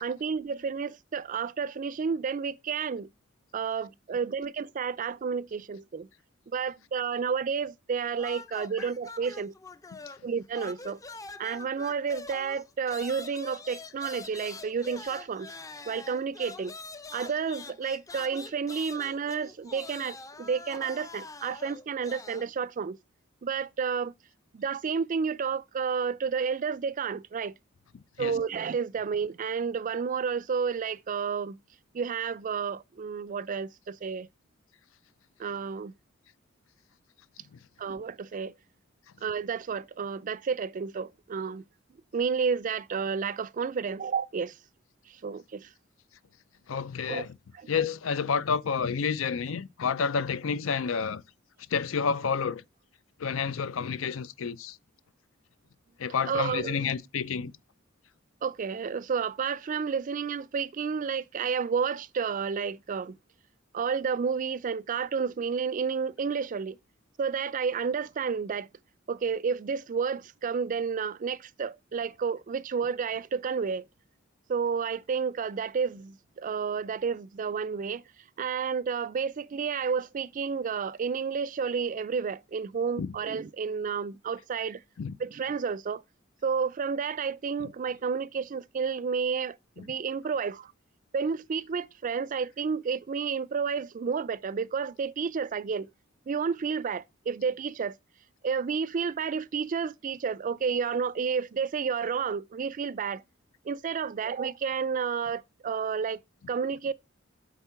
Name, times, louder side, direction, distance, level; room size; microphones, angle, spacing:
voice 1, 0.0-3.1 3.5-6.1 6.5-9.5 10.2-11.0 11.4-15.5 15.9-16.7 17.1-23.0 23.4-24.1 24.5-27.5 28.2-31.6 31.9-34.3 35.4-35.9 37.8-38.5 39.2-41.6 42.1-44.6 45.1-45.7 47.1-47.3 47.5-47.7 56.3-56.9 58.4-63.2 63.7-66.8 67.2-68.7 69.1-73.9 74.5-78.0 78.4-84.8 85.2-86.0 86.4-90.7 91.1-95.9 96.3-98.0 98.4-103.2 103.7-106.2 106.5-106.9, right 6 dB, 40° right, 0.4 m, -31 dB
sound 1, 8.2-10.3 10.5-22.5, left 3 dB, 15° left, 0.5 m, -44 dB
voice 2, 46.7-47.4 47.7-51.2 51.7-52.6 53.2-54.8 56.0-57.5 83.0-83.1 85.0-85.2 89.8-89.9, left 6 dB, 80° left, 0.5 m, -29 dB
8.1 x 3.6 x 5.7 m
head